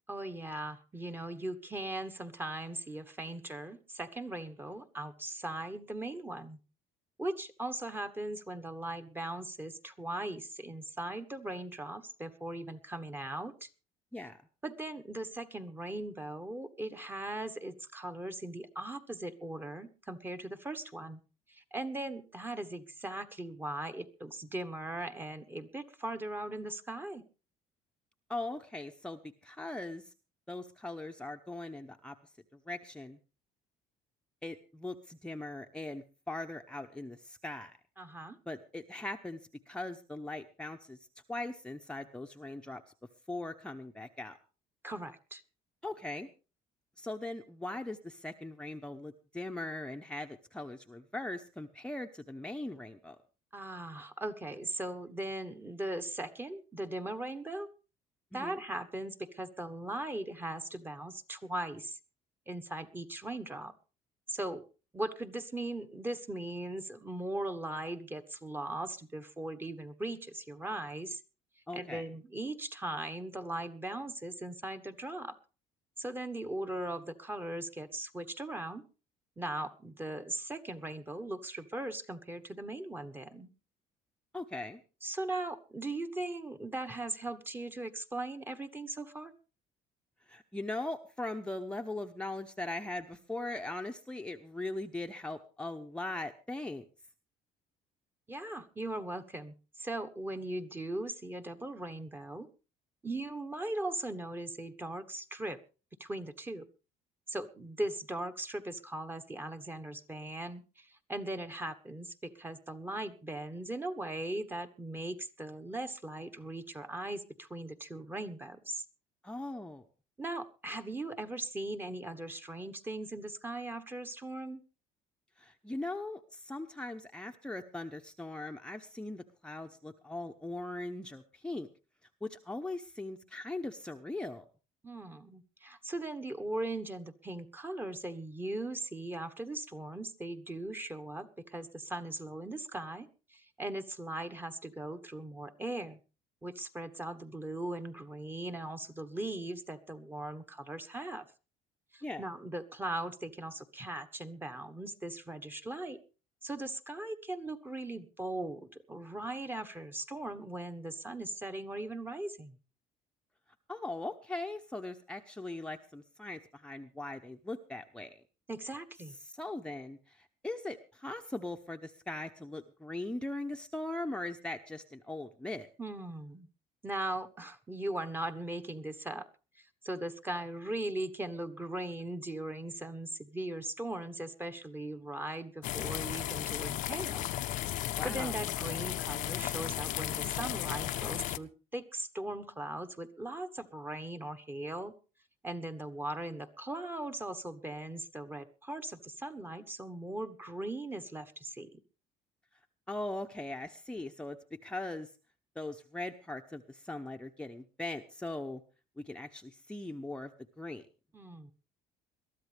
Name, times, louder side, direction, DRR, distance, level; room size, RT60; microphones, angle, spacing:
voice 1, 0.1-6.6 7.2-13.7 14.6-21.2 21.5-27.2 38.0-38.4 44.8-45.4 53.5-57.7 58.3-62.0 62.5-63.7 64.3-64.6 64.9-71.2 71.7-75.4 76.0-78.8 79.4-83.5 85.0-89.3 98.3-102.5 103.0-105.6 106.0-106.6 107.3-118.8 120.2-124.6 134.8-146.0 146.4-151.2 151.9-156.0 156.4-162.6 168.5-169.2 175.8-176.5 176.8-179.2 179.5-187.3 187.8-194.9 195.4-201.8 211.1-211.5, right 1 dB, 15° right, 7 dB, 1.3 m, -39 dB
voice 2, 28.3-30.1 30.5-32.1 32.7-33.2 34.4-37.8 38.5-39.4 39.7-41.0 41.3-42.8 43.3-44.4 45.8-46.3 47.0-53.2 58.3-58.6 71.7-72.0 84.3-84.8 90.3-96.9 119.2-119.8 125.4-131.7 132.2-134.5 152.0-152.2 163.7-168.2 169.2-175.7 188.0-188.4 202.9-204.4 204.6-205.1 205.6-208.6 209.0-210.3 210.6-210.9, left 2 dB, 5° left, 4 dB, 0.9 m, -40 dB
sound 1, 185.6-191.4, left 14 dB, 65° left, 0.7 m, -35 dB
22.0 x 13.0 x 3.4 m, 0.34 s
cardioid pair, 115°, 14 cm